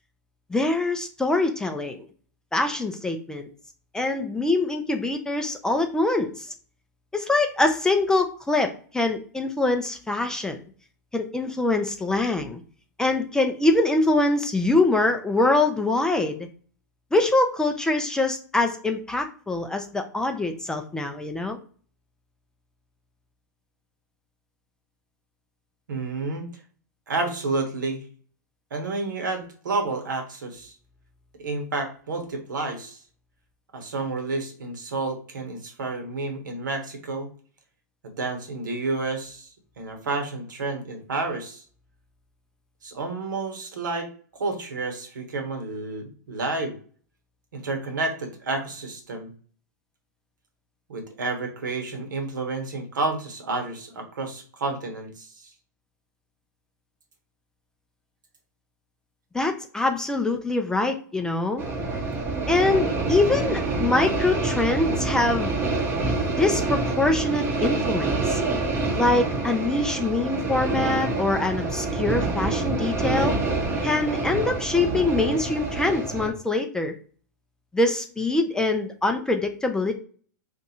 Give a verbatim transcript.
There's storytelling, fashion statements, and meme incubators all at once. It's like a single clip can influence fashion, can influence slang, and can even influence humor worldwide. Visual culture is just as impactful as the audio itself now, you know? Mm, absolutely. And when you add global access, the impact multiplies. A song released in Seoul can inspire a meme in Mexico, a dance in the U S, and a fashion trend in Paris. It's almost like culture has become a l- live, interconnected ecosystem, with every creation influencing countless others across continents. That's absolutely right, you know? And even micro trends have disproportionate influence. Like a niche meme format or an obscure fashion detail can end up shaping mainstream trends months later. This speed and unpredictability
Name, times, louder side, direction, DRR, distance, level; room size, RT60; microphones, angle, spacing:
voice 1, 0.5-2.0 2.5-3.5 3.9-6.5 7.1-10.6 11.1-12.6 13.0-16.5 17.1-21.6 59.3-61.6 62.5-65.5 66.4-68.4 69.0-73.3 73.8-77.0 77.7-80.0, left 2 dB, 5° left, 5 dB, 0.4 m, -24 dB
voice 2, 25.9-26.5 27.1-28.0 28.7-30.7 31.4-33.0 33.7-37.3 38.0-39.5 39.8-41.6 42.8-44.1 44.4-46.8 47.5-49.3 50.9-55.5, right 3 dB, 80° right, 4 dB, 1.1 m, -30 dB
sound 1, 61.6-76.3, right 3 dB, 20° right, 0.8 m, -27 dB
2.6 x 2.3 x 4.1 m, 0.43 s
hypercardioid pair, 115°, 10 cm